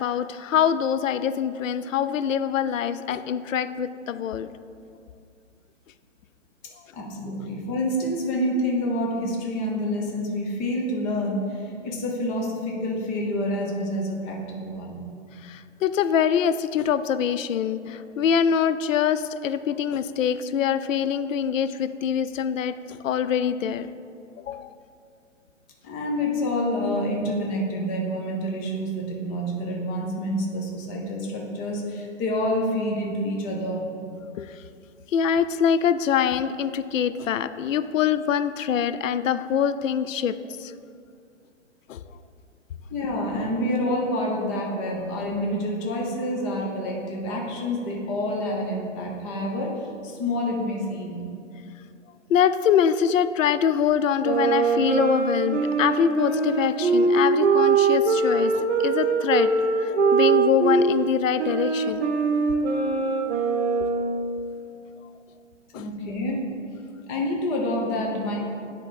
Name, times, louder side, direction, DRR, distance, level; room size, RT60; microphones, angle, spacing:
voice 1, 0.0-4.5 15.4-23.9 24.5-24.7 34.4-34.5 35.1-40.7 41.9-42.0 52.3-59.5 59.8-62.0 65.7-65.9, left 8 dB, 80° left, 12 dB, 0.5 m, -24 dB
voice 2, 6.9-15.0 25.8-33.9 42.9-51.3 65.7-66.5 67.1-68.4, left 1 dB, 20° left, -1 dB, 0.8 m, -28 dB
sound 1, 54.2-60.9 61.4-64.4, right 4 dB, 55° right, 0.8 m, -22 dB
9.7 x 3.6 x 4.1 m, 2.4 s
hypercardioid pair, 150°, 38 cm